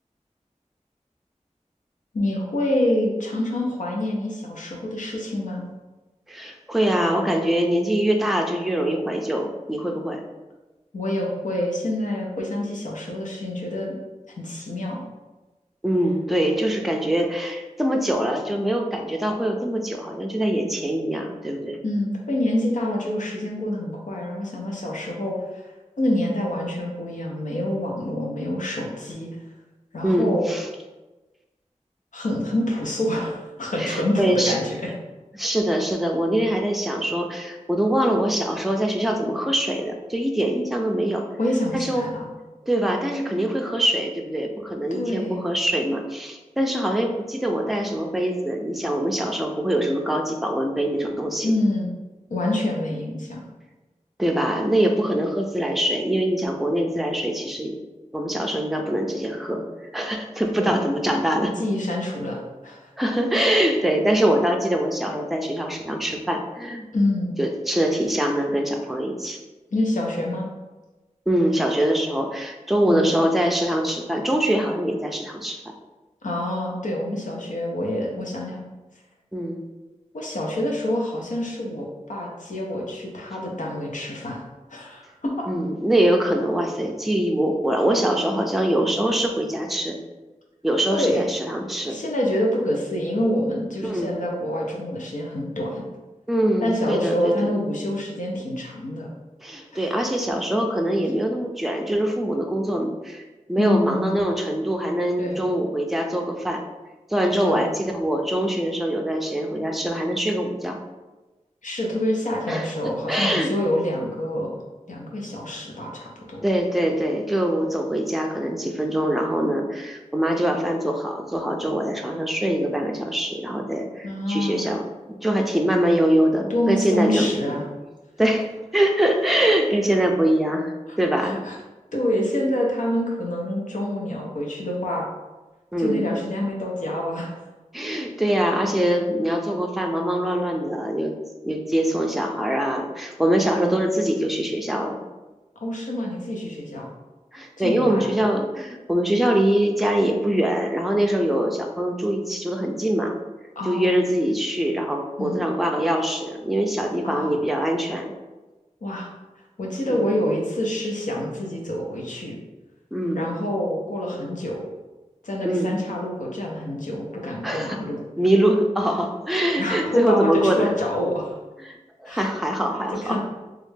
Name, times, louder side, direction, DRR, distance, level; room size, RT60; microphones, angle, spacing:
voice 1, 2.1-5.7 10.9-14.0 14.4-15.0 21.8-25.6 26.0-29.3 29.9-30.5 32.1-34.7 41.4-42.3 44.9-45.4 51.4-51.9 52.3-53.5 60.6-60.7 61.6-62.9 66.9-67.3 69.7-70.5 72.8-73.1 76.2-78.6 80.1-84.4 84.7-85.5 90.9-91.2 91.9-95.8 96.6-99.1 99.7-99.8 103.6-104.1 105.2-105.4 107.4-107.6 111.6-114.5 114.9-116.4 124.0-124.7 126.5-127.6 129.9-130.0 130.9-131.6 131.9-135.0 135.8-137.3 145.6-146.9 147.6-148.1 153.6-154.1 155.2-155.4 157.0-157.4 158.8-159.1 159.6-162.4 163.1-164.6 165.2-168.0 169.3-171.3 172.1-172.3 173.0-173.2, left 1 dB, 85° left, -2 dB, 0.7 m, -26 dB
voice 2, 6.3-10.2 15.8-21.8 30.0-30.7 33.8-34.6 35.3-41.2 41.7-42.1 42.7-51.5 54.2-57.8 58.1-59.7 59.9-61.5 63.0-66.9 67.4-69.4 71.3-75.6 79.3-79.6 85.5-90.0 90.6-92.0 93.8-94.1 96.3-97.5 99.4-103.2 103.5-106.6 107.1-110.8 112.5-112.7 113.1-113.5 116.4-124.8 125.1-127.6 128.2-128.4 128.7-131.4 135.7-136.0 137.7-141.1 141.4-145.0 147.3-153.1 153.6-158.1 159.9-160.1 162.9-163.2 165.4-165.7 167.4-167.8 168.2-170.7 171.6-173.2, right 1 dB, ahead, 2 dB, 0.4 m, -23 dB
3.1 x 2.4 x 3.2 m, 1.1 s
wide cardioid pair, 60°, 13 cm